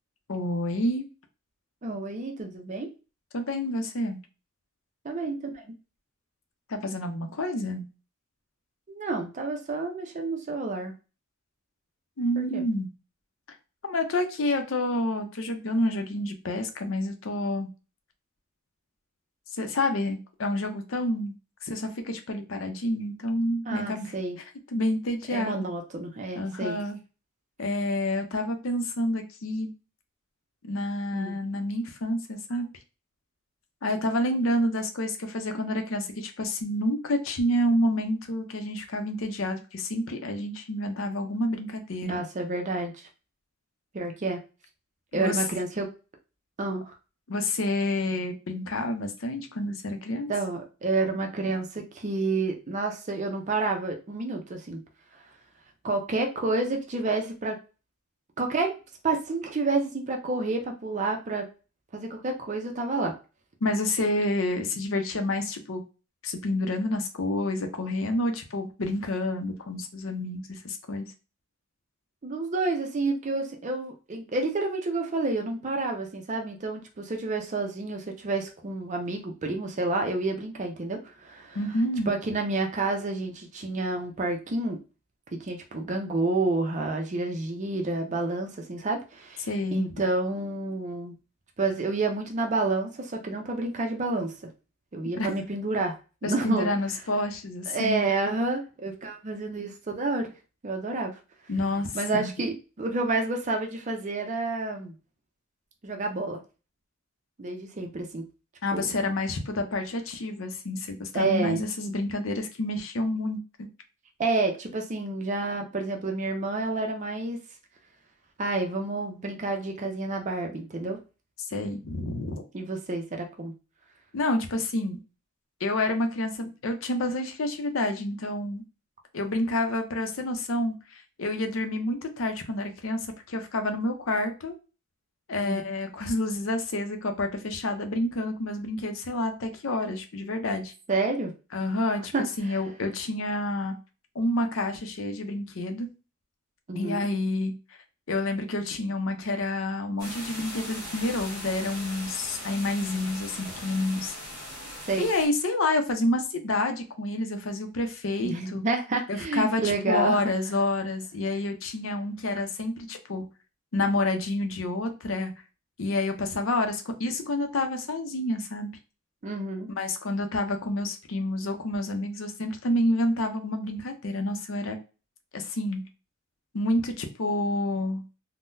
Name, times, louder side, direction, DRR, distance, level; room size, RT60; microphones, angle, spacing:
voice 1, 0.3-1.0 3.3-4.2 6.7-7.8 12.2-12.9 13.8-17.7 19.6-21.3 21.6-24.1 24.7-25.7 26.4-27.0 27.6-29.7 30.6-32.7 33.8-42.2 45.1-45.4 47.3-50.3 63.6-65.8 66.2-71.1 81.6-82.1 89.5-90.0 95.2-95.3 96.2-98.0 101.5-101.9 102.1-102.3 108.6-113.7 121.5-122.4 124.1-125.0 125.6-128.6 129.1-134.5 135.3-140.7 141.5-142.1 142.4-143.8 144.1-145.9 146.7-147.5 148.1-154.1 155.0-158.6 159.1-163.2 163.7-165.3 165.8-168.7 169.8-174.8 175.3-175.8 176.5-178.0, left 1 dB, 75° left, 6 dB, 0.6 m, -28 dB
voice 2, 1.8-2.9 5.0-5.6 8.9-10.9 12.4-12.7 23.7-24.4 25.3-26.8 31.1-31.4 42.0-43.1 43.9-44.4 45.1-45.9 46.6-47.0 50.3-54.8 55.8-57.6 58.4-58.8 59.0-61.5 61.9-63.1 72.2-81.6 82.1-84.8 85.4-91.2 91.6-94.3 94.9-96.0 96.2-96.7 97.7-100.3 100.6-101.1 101.9-104.9 105.8-106.4 107.4-108.2 108.7-108.9 111.1-111.6 114.2-117.4 118.4-121.0 122.5-123.5 135.4-135.6 140.9-141.3 142.1-142.6 146.7-147.1 154.9-155.1 158.2-160.2 169.2-169.7, right 3 dB, 35° right, 3 dB, 0.5 m, -29 dB
sound 1, 150.0-155.3, equal, 20° left, 1.6 m, -39 dB
3.6 x 2.1 x 2.6 m, 0.32 s
head